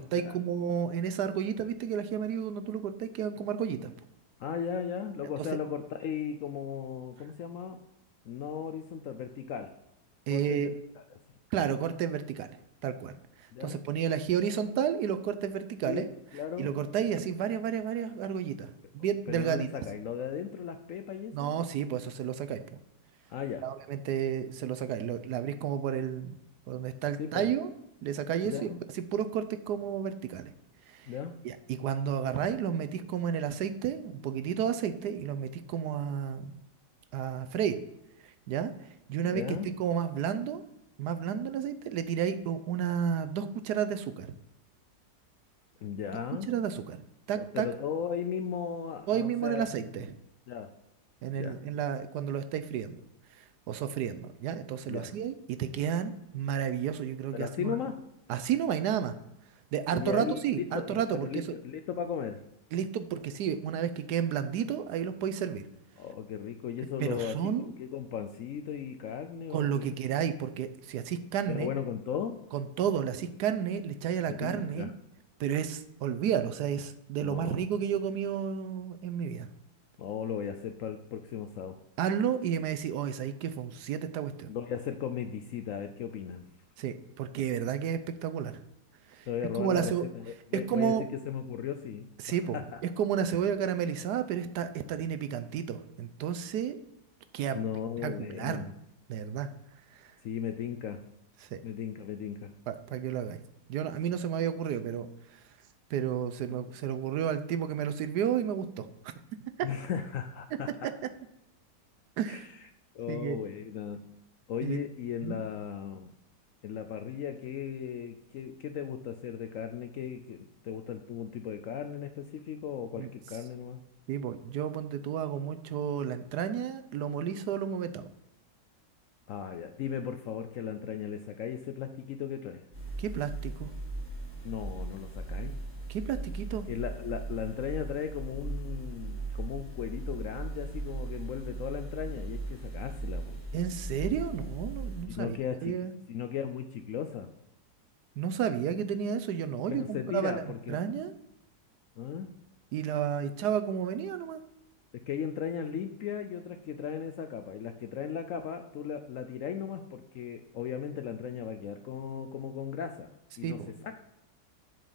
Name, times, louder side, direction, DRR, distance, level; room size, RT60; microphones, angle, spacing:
voice 1, 0.0-3.9 5.5-5.6 10.3-10.7 11.5-12.5 12.8-13.1 13.4-16.1 16.6-19.7 21.3-22.6 23.6-26.4 26.7-27.7 28.0-28.7 29.1-30.5 30.9-31.1 31.4-36.6 37.1-37.8 38.5-38.7 39.1-40.6 41.0-44.3 46.5-47.0 47.3-47.7 49.1-50.1 51.2-53.0 53.4-57.7 58.3-59.1 59.7-61.6 62.7-65.7 67.0-67.7 69.5-71.7 72.5-74.9 75.4-79.5 82.0-84.5 86.8-88.6 89.1-89.3 89.6-90.1 90.7-91.0 92.2-92.6 93.0-96.8 97.3-97.6 98.0-98.7 99.1-99.5 101.4-101.6 102.7-103.4 103.7-105.1 105.9-108.9 112.2-112.4 113.1-113.4 114.6-114.8 115.2-115.4 123.0-123.1 124.1-128.1 133.0-133.7 135.9-136.7 143.5-145.9 148.2-151.1 152.7-154.4 163.4-163.7, right 8 dB, 75° right, 10 dB, 1.2 m, -31 dB
voice 2, 4.4-7.8 8.2-9.7 10.3-10.7 13.5-13.8 15.9-16.7 19.3-21.5 23.3-23.6 27.2-27.5 28.4-28.8 31.1-31.4 39.3-39.7 45.8-46.5 47.4-49.6 50.5-50.7 51.4-51.6 54.9-55.1 57.3-58.0 59.9-62.4 66.0-70.0 71.5-72.4 74.3-74.9 77.2-77.6 80.0-81.8 84.5-86.5 89.3-92.1 92.5-92.8 97.5-98.7 100.2-101.0 101.6-102.5 106.5-106.6 109.6-110.9 112.3-112.7 112.9-114.1 114.5-116.1 116.6-123.8 129.3-132.6 134.4-135.6 136.7-143.4 145.1-145.8 146.1-147.3 149.7-150.8 152.0-152.3 154.9-163.1 163.4-164.0, left 8 dB, 70° left, 8 dB, 0.8 m, -36 dB
sound 1, 132.7-145.0, right 2 dB, 5° left, 1.8 m, -38 dB
7.6 x 4.7 x 5.5 m, 0.86 s
omnidirectional pair, 1.8 m